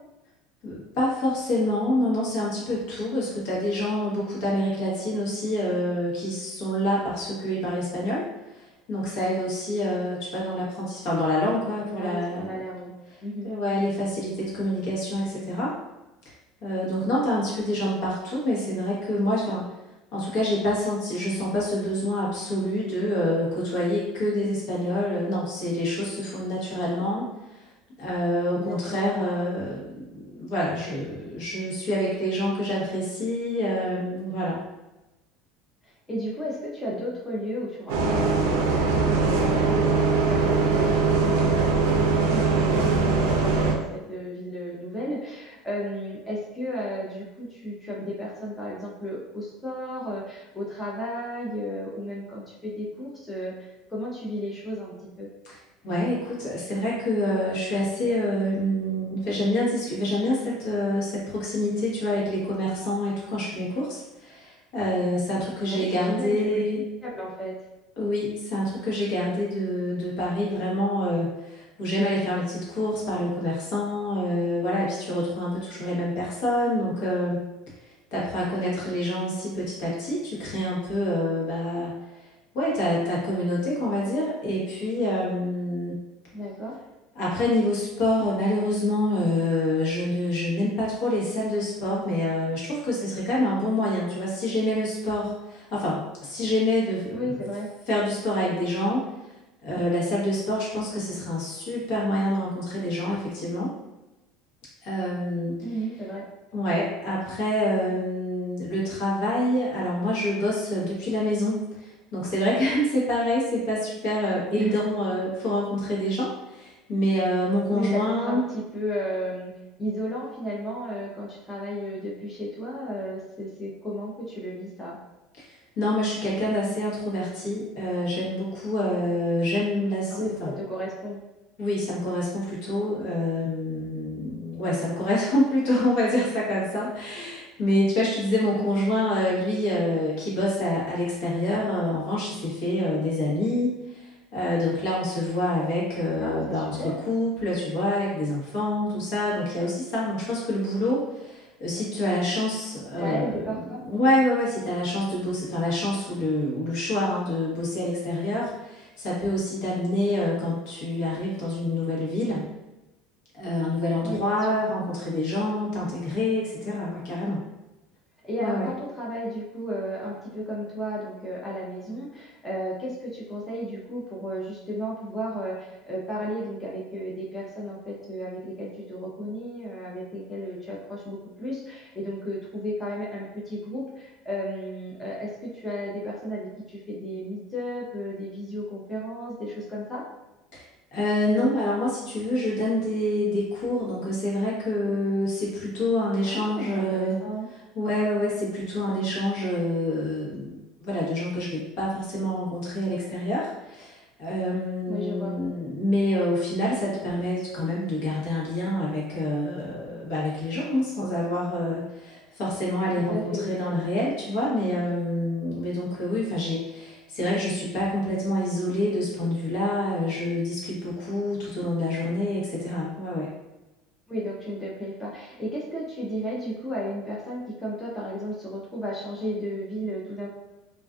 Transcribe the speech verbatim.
Pas forcément, non, non, c'est un petit peu de tout parce que tu as des gens, beaucoup d'Amérique latine aussi, heu, qui sont là parce qu'ils parlent espagnol. Donc ça aide aussi, heu, tu vois, dans l'apprenti enfin dans la langue quoi, pour Ouais, ça la m'a l'air, oui. Mmh mh. ouais, les facilités de communication et cetera. Heu, donc non, tu as un petit peu des gens de partout, mais c'est vrai que moi, enfin, en tout cas, j'ai pas senti je sens pas ce besoin absolu de, heu, côtoyer que des espagnols, heu, non, c'est les choses se font naturellement. Heu, au D'accord. contraire, heu, voilà, je je suis avec les gens que j'apprécie, hem, voilà. Et du coup, est-ce que tu as d'autres lieux où tu rencontres des Espagnols ou des Espagnoles qui peuvent t'intéresser aussi? Tu m'as dit que tu étais dans dans cette, heu, ville, heu, nouvelle. Hem, est-ce que, heu, du coup, tu tu as des personnes, par exemple, au sport, heu, au travail, heu, ou même quand tu fais tes courses, heu, comment tu vis les choses un petit peu? Ouais, écoute, c'est vrai que, heu, je suis assez, hem, enfin, j'aime bien discu enfin, j'aime bien cette, heu, cette proximité, tu vois, avec les commerçants et tout quand je fais mes courses. Heu, c'est un truc que Ouais, j'ai c'est génial, c'est gardé inévitable, en fait. oui, c'est un truc que j'ai gardé de de Paris vraiment, heu, où j'aime aller faire mes petites courses, parler aux commerçants, heu, voilà et puis tu retrouves un peu toujours les mêmes personnes donc heu, tu apprends à connaître les gens aussi petit à petit. Tu crées un peu, heu, bah, ouais, ta ta communauté, qu'on va dire et puis, hem D'accord. après niveau sport, malheureusement, heu, je ne je n'aime pas trop les salles de sport, mais heu, je trouve que ce serait quand même un bon moyen, tu vois? Si j'aimais le sport, enfin, si j'aimais de f Oui, c'est vrai. faire du sport avec des gens, heu, la salle de sport, je pense que ce serait un super moyen de rencontrer des gens, effectivement. Hem, Mmh mh, c'est vrai. ouais, après, hem, le travail, alors moi, je bosse depuis la maison, donc c'est vrai que c'est pareil, c'est pas super, heu, aidant, heu, pour rencontrer des gens, mais heu, mon Oui, ça peut être un conjoint petit peu, hem, isolant finalement, heu, quand tu travailles, heu, depuis chez toi, heu, c'est c'est comment que tu le vis ça? Non, moi, je suis quelqu'un d'assez introverti, heu, j'aime beaucoup, heu, j'aime la Ah s oui, donc ça enfin, te correspond. oui, ça me correspond plutôt, hem, ouais, ça me correspond plutôt, on va dire ça comme ça, mais tu vois, je te disais, mon conjoint, heu, lui, heu, qui bosse à à l'extérieur, heu, en revanche, il s'est fait, heu, des amis, heu, donc là, on se voit avec, Ah, heu, c'est bah, entre super! couples, tu vois, avec des enfants, tout ça, donc il y a aussi ça, donc je pense que le boulot, heu, si tu as la chance, Ça aide hem, parfois? ouais, ouais, ouais, si tu as la chance de bosser enfin, la chance ou le ou le choix, hein, de bosser à l'extérieur, ça peut aussi t'amener, heu, quand tu arrives dans une nouvelle ville, heu, un nouvel Oui, bien sûr. endroit, rencontrer des gens, t'intégrer et cetera, ouais, carrément. Et Ouais, alors ouais. quand on travaille du coup, heu, un petit peu comme toi donc heu, à la maison, heu, qu'est-ce que tu conseilles du coup pour, heu, justement pouvoir, heu heu, parler donc avec, heu, des personnes en fait, heu, avec lesquelles tu te reconnais, heu, avec lesquelles, heu, tu accroches beaucoup plus et donc heu, trouver quand même un petit groupe? Hem, heu, est-ce que tu as des personnes avec qui tu fais des meet-up, heu, des visioconférences, des choses comme ça? Heu, non, alors moi, si tu veux, je donne des des cours, donc heu, c'est vrai que c'est plutôt un Ah, échange, c'est heu, intéressant. ouais, ouais, ouais, c'est plutôt un échange, hem, voilà, de gens que je vais pas forcément rencontrer à l'extérieur. Oui, je vois. Hem, mais heu, au final, ça te permet quand même de garder un lien avec, heu, bah, avec les gens, hein, sans avoir, heu, forcément à les Tout à fait, rencontrer oui. dans le réel, tu vois? Mais hem, mais donc heu, oui, enfin, j'ai c'est vrai que je suis pas complètement isolée de ce point de vue-là, heu, je discute beaucoup tout au long de la journée et cetera. Ouais, ouais. Oui, donc tu ne te prives pas. Et qu'est-ce que tu dirais du coup à une personne qui, comme toi, par exemple, se retrouve à changer de ville, heu, tout d'un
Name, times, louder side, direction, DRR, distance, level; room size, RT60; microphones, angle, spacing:
voice 1, 0.6-8.2 8.5-12.6 13.4-15.8 16.6-19.7 20.1-27.3 28.0-34.6 55.8-66.8 68.0-77.4 78.1-81.9 82.5-86.0 87.1-97.2 97.9-99.0 99.6-103.7 104.8-105.5 106.5-118.4 125.8-130.5 131.6-146.8 147.1-162.4 163.4-167.4 168.4-168.7 190.5-190.6 190.9-197.2 197.7-223.3, left 1 dB, 70° left, -6 dB, 1.1 m, -27 dB
voice 2, 12.0-13.0 13.2-13.5 28.5-29.3 35.8-40.0 40.3-55.3 65.7-66.6 67.0-67.5 86.3-86.7 97.1-97.7 105.6-106.2 114.5-114.8 117.7-119.5 119.8-125.0 130.1-131.2 146.2-147.0 153.0-153.8 164.0-164.6 168.2-190.0 196.2-197.5 204.9-205.3 212.9-213.6 224.1-230.3, equal, 10° left, -5 dB, 0.6 m, -33 dB
Bus, 37.9-43.8, right 4 dB, 85° right, 0.4 m, -22 dB
2.4 x 2.2 x 2.4 m, 1.0 s
supercardioid pair, 120°, 0 cm